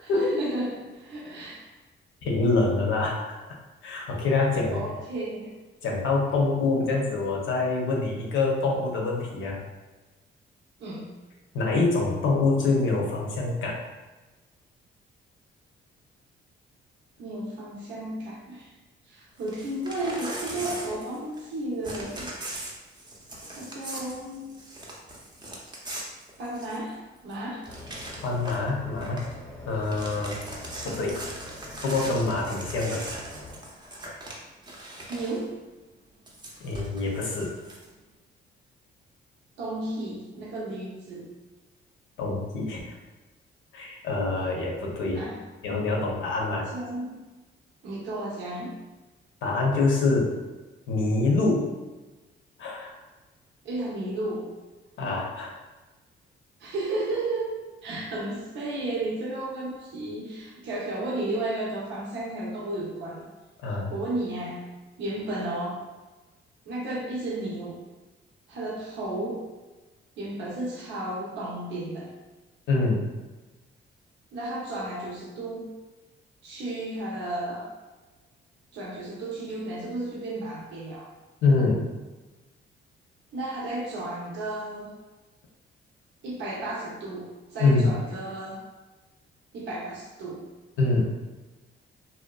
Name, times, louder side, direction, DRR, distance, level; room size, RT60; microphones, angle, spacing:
voice 1, 0.0-1.7 4.7-5.5 10.8-11.2 17.2-18.7 19.0-22.3 23.5-24.5 26.4-27.7 35.1-35.6 39.6-41.3 45.1-45.4 46.7-47.2 47.8-48.8 53.6-54.5 56.6-57.5 57.8-63.3 63.9-64.7 65.0-65.8 66.7-67.8 68.5-69.4 70.2-72.1 74.3-75.7 76.4-77.7 78.7-81.1 83.3-84.9 86.2-88.6 89.5-90.5, right 1 dB, 70° right, -5 dB, 0.6 m, -33 dB
voice 2, 2.2-3.2 3.8-4.8 5.8-9.6 11.5-13.9 28.2-29.2 29.7-30.4 30.8-31.3 31.8-33.0 36.6-37.5 42.2-42.8 43.7-45.3 45.6-46.7 49.4-50.4 50.9-51.7 52.6-52.9 55.0-55.5 63.6-63.9 72.7-73.1 81.4-81.9 87.6-87.9 90.8-91.1, left 3 dB, 80° left, -1 dB, 0.6 m, -25 dB
Crumpling crinkling / Tearing, 19.4-21.5 21.8-26.9 27.3-27.4 27.6-28.7 29.0-29.3 29.7-35.4 36.3-37.8, right 1 dB, 20° right, 0.5 m, -40 dB
sound 1, 27.7-33.6, left 2 dB, 10° left, 0.7 m, -44 dB
2.6 x 2.1 x 2.3 m, 1.2 s
cardioid pair, 90°, 20 cm